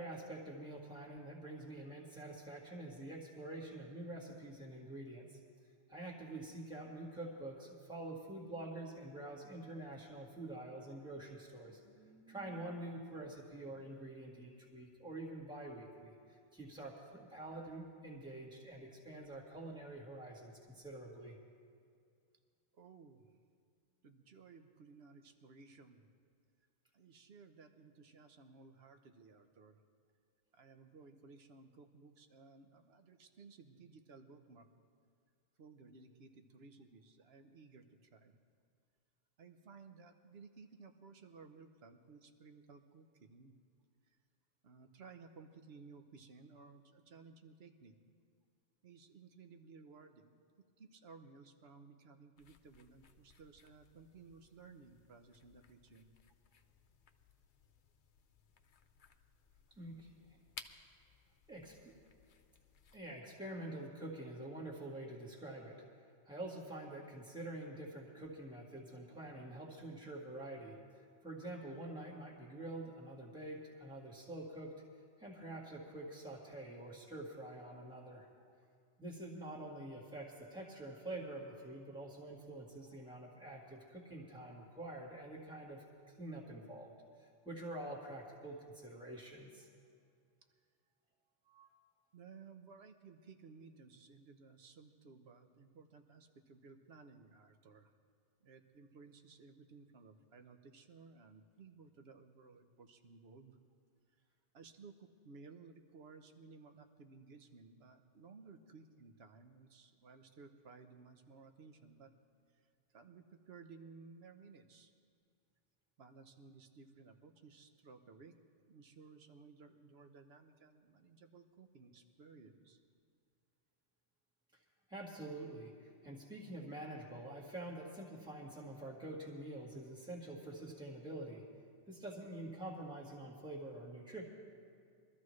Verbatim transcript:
aspect of meal planning that brings me immense satisfaction is the exploration of new recipes and ingredients. I actively seek out new cookbooks, follow food bloggers, and browse international food aisles in grocery stores. Trying one new recipe or ingredient each week, or even bi-weekly, keeps our palate engaged and expands our culinary horizons considerably. Oh, the joy of culinary exploration. I share that enthusiasm wholeheartedly, Arthur. I have a growing collection of cookbooks and a rather extensive digital bookmark folder dedicated to recipes I am eager to try. I find that dedicating a portion of our meal plan to experimental cooking, uh, trying a completely new cuisine or a challenging technique, is incredibly rewarding. It keeps our meals from becoming predictable and fosters a continuous learning process in the kitchen. Okay. Ex- yeah, experimental cooking is a wonderful way to describe it. I also find that considering different cooking methods when planning helps to ensure variety. For example, one night might be grilled, another baked, another slow cooked, and perhaps a quick saute or stir fry on another. This not only affects the texture and flavor of the food, but also influences the amount of active cooking time required and the kind of cleanup involved, which are all practical considerations. The variety of cooking methods is indeed a subtle but important aspect of meal planning, Arthur. It influences everything from the final texture and flavor to the overall efforts involved. A slow cooked meal requires minimal active engagement but longer cooking time, which while stir fry demands more attention but can be prepared in mere minutes. Balancing these different approaches throughout the week ensures a more more dynamic and manageable cooking experience. Absolutely. And speaking of manageable, I've found that simplifying some of our go-to meals is essential for sustainability. This doesn't mean compromising on flavor or nutrition.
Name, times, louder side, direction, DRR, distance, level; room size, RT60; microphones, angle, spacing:
voice 1, 0.0-5.4 5.9-21.4 59.8-60.1 61.5-62.2 62.9-65.8 66.3-70.8 71.2-74.7 75.2-78.3 79.0-86.9 87.2-89.7 91.5-91.7 124.9-131.5 131.9-134.2, right 1 dB, 5° right, -4 dB, 1.7 m, -47 dB
voice 2, 22.7-23.3 24.0-26.1 26.9-29.8 30.5-34.7 35.6-38.4 39.4-43.5 44.1-44.2 44.6-48.2 48.8-50.4 50.8-56.1 92.1-97.9 98.4-103.6 104.1-104.2 104.5-112.1 112.5-114.9 116.0-118.4 118.7-122.8, right 4 dB, 65° right, 7 dB, 1.1 m, -58 dB
Nail Polish, 52.4-63.0, left 6 dB, 50° left, 0.7 m, -60 dB
23.0 x 13.5 x 3.2 m, 2.2 s
omnidirectional pair, 1.2 m